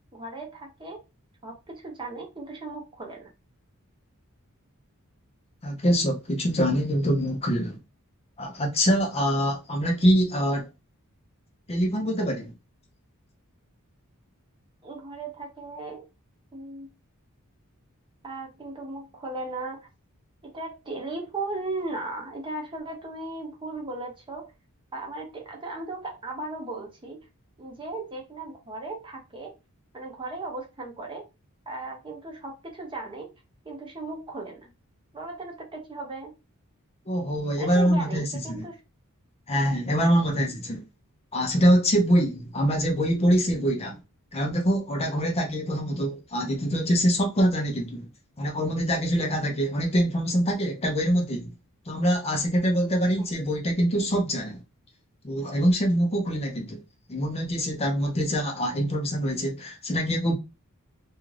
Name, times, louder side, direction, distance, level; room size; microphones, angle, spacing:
voice 1, 0.1-1.0 1.4-3.3 14.8-16.1 16.5-16.9 18.2-19.9 20.4-24.5 24.9-27.3 27.6-29.5 29.9-31.3 31.7-33.3 33.6-34.7 35.1-36.3 37.6-38.8 40.3-40.4 53.2-53.3, right 2 dB, 20° right, 0.7 m, -37 dB
voice 2, 5.6-7.8 8.4-10.7 11.7-12.5 37.1-38.6 39.5-40.8 41.3-44.0 44.3-48.1 48.4-51.5 51.9-54.6 55.2-56.8 57.1-60.3, equal, 30° left, 0.6 m, -24 dB
2.4 x 2.3 x 3.1 m
head